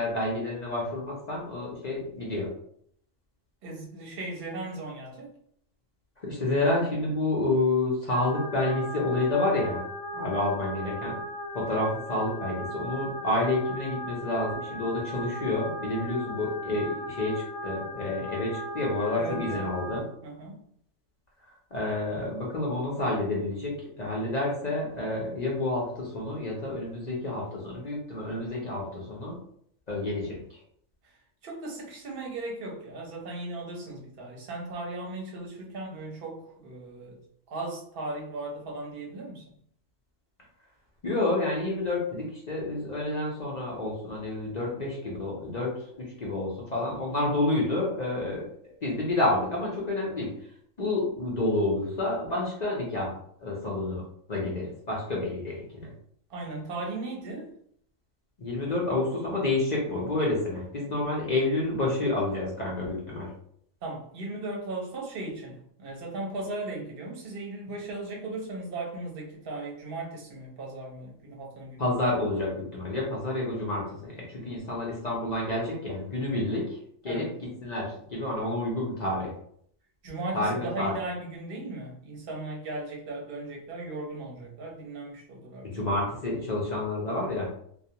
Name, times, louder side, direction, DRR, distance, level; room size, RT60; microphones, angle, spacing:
voice 1, 0.0-2.5 6.2-9.8 10.1-11.2 11.5-20.1 21.7-29.4 29.9-30.6 41.0-48.4 48.8-50.3 50.8-53.1 53.4-54.0 54.3-55.9 58.4-63.3 71.8-76.8 77.0-77.3 77.6-79.3 80.3-80.9 85.7-87.5, left 2 dB, 50° left, -3 dB, 0.5 m, -29 dB
voice 2, 3.6-5.3 19.2-20.6 31.4-37.2 37.5-39.5 56.3-57.5 63.8-71.9 77.1-77.3 80.0-85.9, right 2 dB, 50° right, -1 dB, 0.8 m, -37 dB
sound 1, 8.1-20.0, equal, 70° left, 0.9 m, -37 dB
2.3 x 2.2 x 2.8 m, 0.66 s
omnidirectional pair, 1.4 m